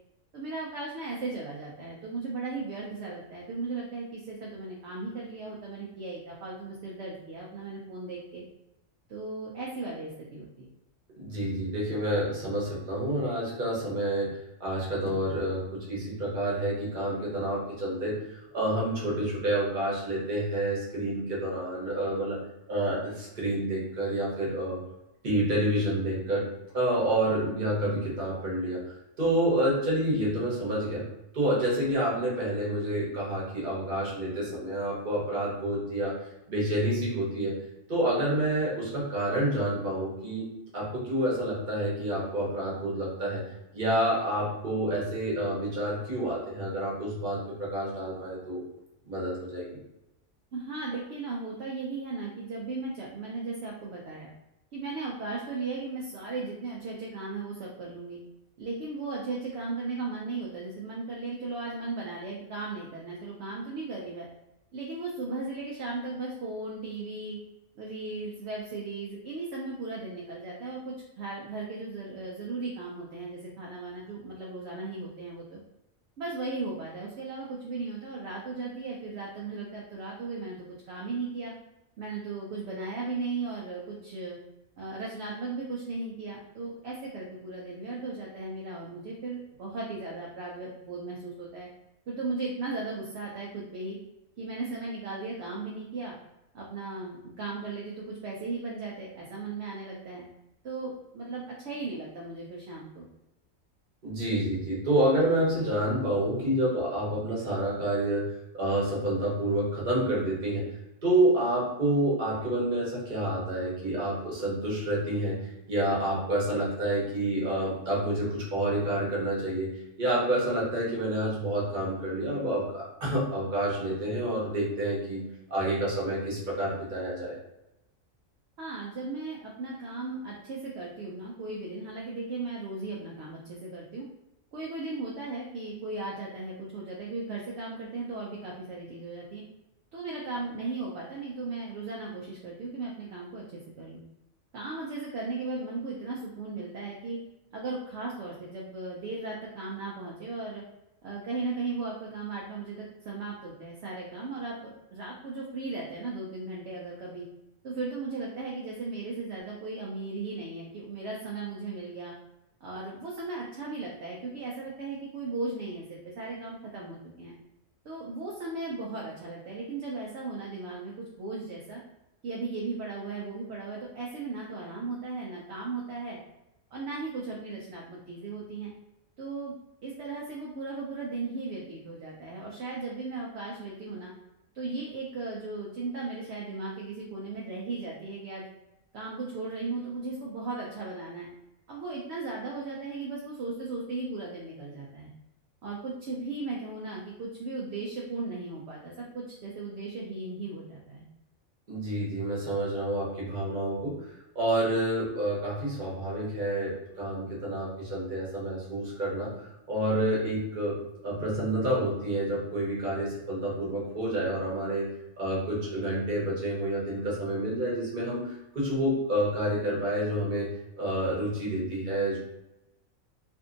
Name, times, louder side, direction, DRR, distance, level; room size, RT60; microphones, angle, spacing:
voice 1, 0.3-8.4 9.1-10.7 50.5-54.3 54.7-58.2 58.6-64.3 64.7-67.4 67.8-75.6 76.2-81.5 82.0-84.4 84.8-91.7 92.1-94.0 94.4-96.1 96.5-100.3 100.6-103.1 128.6-134.0 134.5-139.4 139.9-144.0 144.5-147.2 147.5-150.6 151.0-157.2 157.6-162.1 162.6-167.3 167.8-170.9 171.2-171.8 172.2-176.2 176.7-178.7 179.2-179.5 179.8-184.1 184.5-188.5 188.9-191.3 191.7-195.1 195.6-201.0, right 3 dB, 65° right, -3 dB, 0.7 m, -36 dB
voice 2, 11.2-14.3 14.6-18.2 18.5-22.4 22.7-24.8 25.2-26.5 26.7-28.8 29.2-31.0 31.3-36.1 36.5-37.5 37.9-40.4 40.7-43.4 43.7-48.6 49.0-49.7 104.0-108.3 108.5-110.6 111.0-119.7 120.0-125.2 125.5-127.4 201.7-203.9 204.3-209.3 209.7-210.8 211.0-214.9 215.2-220.5 220.8-222.2, right 1 dB, 40° right, -6 dB, 0.9 m, -28 dB
2.6 x 2.5 x 2.4 m, 0.90 s
omnidirectional pair, 1.4 m